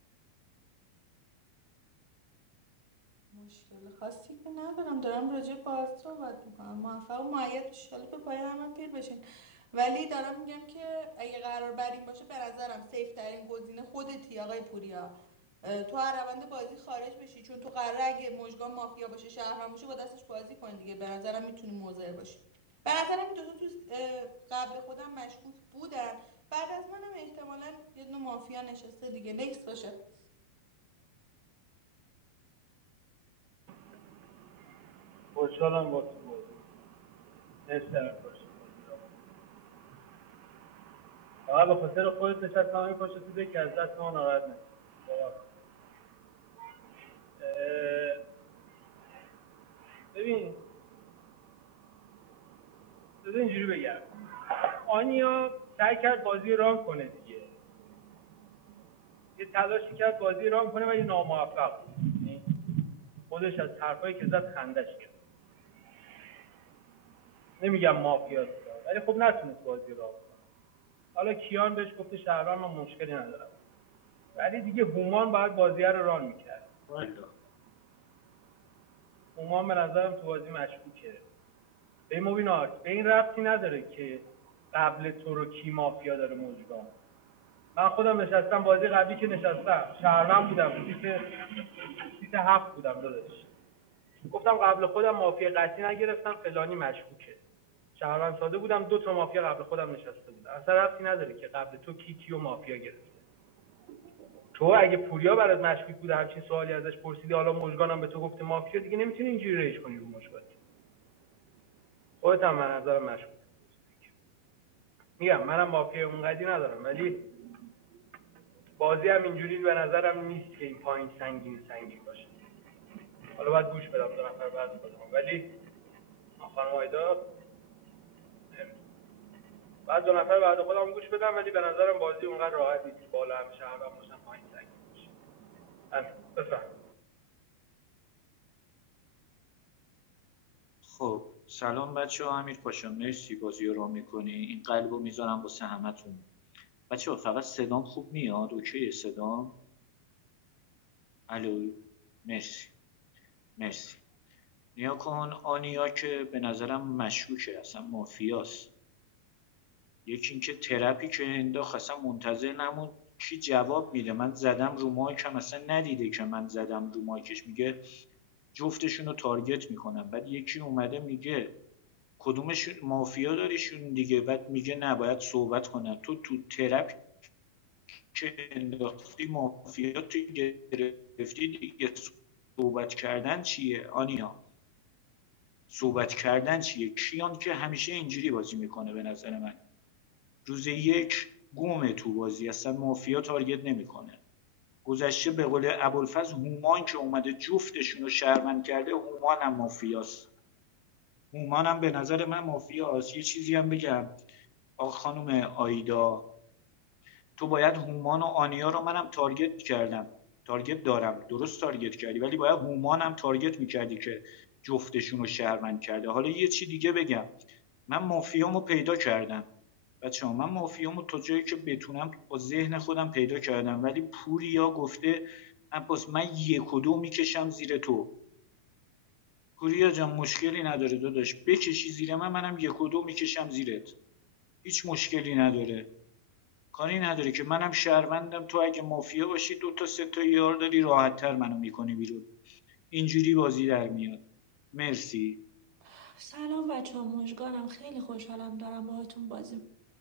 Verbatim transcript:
مشکل خاصی که ندارم، دارم راجع به بازی صحبت میکنم. موفق و مؤید انشالله به پایان هم پیر بشین. ولی دارم میگم که اگه قرار بر این باشه، به نظرم سیف ترین گزینه خودتی آقای پوریا. تو هر روند بازی خارج بشی، چون تو قراره اگه مژگان مافیا باشه، شهروند باشه، با دستش بازی کنی دیگه. به نظرم میتونی موضع باشی. به نظرم این دو تا تو قبل خودم مشکوک بودن، بعد از منم احتمالاً یه دونه مافیا نشسته دیگه. نکس باشه. خوشحالم با تو بازی نشترم باشه. فقط به خاطر خودت نشستم همین پاشه تو دیگه از دست ما ناراحت نشید. ببین بذار اینجوری بگم، آنیا سعی کرد بازی ران کنه دیگه، یه تلاشی کرد بازی ران کنه ولی ناموفق بود. خودش از حرفایی که زد خندش کرد. نمیگم مافیاست ولی خب نتونست بازی ران کنه. حالا کیان بهش گفته شهروند، من مشکلی ندارم، ولی دیگه هومان باید بازی رو ران میکرد. هومان به نظرم تو بازی مشکوکه. به این مبینات به این ربطی نداره که قبل تو رو کی مافیا داره موجگان. من خودم نشستم بازی قبلی که نشستم شهروند بودم، سیت سیت هفت بودم داداش، گفتم قبل خودم مافیا قطعی نگرفتم، فلانی مشکوکه. شهروند ساده بودم، دو تا مافیا قبل خودم نشسته بودم. اصلا ربطی نداره که قبل تو کی کیو مافیا گرفته. تو اگه پوریا برات مشکوک بود، همچین سوالی ازش پرسیدی، حالا مژگانم به تو گفته مافیا، دیگه نمیتونی اینجوری ریش کنی رو مژگان. خودت هم من نظرم مشکوک. میگم منم مافیا اونقدی ندارم، ولی بازی هم اینجوری به نظرم نیست که این پایین سنگین سنگین باشه. حالا باید گوش بدم دو نفر بعد خودم، ولی خانم آیدا بعد دو نفر بعد خودم گوش بدم، ولی به نظرم بازی اونقدر راحت نیست بالا هم شهروند باشن پایین سنگین باشه. بفهم. خب سلام بچه ها، امیر پاشا مرسی بازی رو میکنی. این قلب رو میذارم واسه همتون. بچه ها فقط صدام خوب میاد؟ اوکی صدام؟ الو مرسی مرسی. نیا کن آنیا که به نظرم مشکوکه، اصلا مافیاست. یکی اینکه ترپی که انداخت اصلا منتظر نمون کی جواب میده. من زدم رو مایکم، اصلا ندیده که من زدم رو مایکش، میگه جفتشون رو تارگت میکنم. بعد یکی اومده میگه کدومشون مافیا داریشون دیگه، بعد میگه نباید صحبت کنن. تو تو ترپ که انداختی مافیا تو گرفتی دیگه. صحبت کردن چیه آنیا؟ صحبت کردن چیه؟ کیان که همیشه اینجوری بازی میکنه به نظر من. روز یک گومه تو بازی، اصلا مافیا تارگت نمیکنه. گذشته به قول ابوالفضل هومان که اومده جفتشون رو شهروند کرده، هومان هم مافیاست. هومان هم به نظر من مافیاست. یه چیزی هم بگم آقا خانم آیدا، تو باید هومان و آنیا رو منم تارگت کردم، تارگت دارم، درست تارگت کردی، ولی باید هومان هم تارگت میکردی که جفتشون رو شهروند کرده. حالا یه چی دیگه بگم، من مافیامو پیدا کردم بچه ها، من مافیامو تا جایی که بتونم با ذهن خودم پیدا کردم، ولی پوریا گفته عباس من یک و دو میکشم زیر تو. پوریا جان مشکلی نداره داداش، بکشی زیر من، منم یک و دو میکشم زیرت، هیچ مشکلی نداره، کاری نداره که منم شهروندم. تو اگه مافیا باشی دو تا سه تا یار داری، راحت تر منو میکنی بیرون. اینجوری بازی در میاد. مرسی. سلام بچه ها، مژگانم. خیلی خوشحالم دارم باهاتون بازی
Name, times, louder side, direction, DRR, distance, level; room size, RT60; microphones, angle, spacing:
voice 1, 3.3-15.2 15.6-22.3 22.8-29.9, right 3 dB, 15° right, 2 dB, 1.0 m, -38 dB
voice 2, 35.1-36.5 37.7-39.3 39.7-40.0 40.3-44.6 45.0-45.3 46.6-47.1 47.4-48.2 49.0-49.3 49.8-50.5 53.2-55.5 55.8-57.5 59.4-62.8 63.3-64.9 66.0-66.4 67.6-70.1 71.2-73.5 74.4-76.6 79.4-80.8 81.0-81.2 82.1-84.2 84.7-86.9 87.8-93.4 94.2-97.4 98.0-100.1 100.5-101.7 102.0-102.9 103.9-110.4 112.2-113.3 115.2-117.6 118.8-122.2 122.9-125.4 126.4-127.2 128.5-128.7 129.1-129.4 129.8-134.7 135.0-135.1 135.9-136.7, right 10 dB, 80° right, 11 dB, 2.8 m, -29 dB
voice 3, 76.9-77.3 140.9-141.2 141.5-146.2 146.9-149.5 151.3-151.8 152.3-152.7 153.6-154.0 154.8-158.7 160.1-162.9 163.2-168.0 168.6-171.5 172.2-176.9 177.9-180.9 181.2-182.1 182.6-184.3 185.7-189.6 190.5-194.2 194.9-200.2 201.3-204.4 204.8-206.2 207.1-210.1 210.5-217.6 217.9-219.5 220.0-228.1 229.6-233.8 234.7-235.9 236.7-242.6 242.9-244.2 244.7-245.4, left 12 dB, 80° left, 14 dB, 2.4 m, -30 dB
voice 4, 245.8-249.6, right 6 dB, 65° right, 7 dB, 2.7 m, -37 dB
18.0 x 14.5 x 3.5 m, 0.69 s
omnidirectional pair, 4.4 m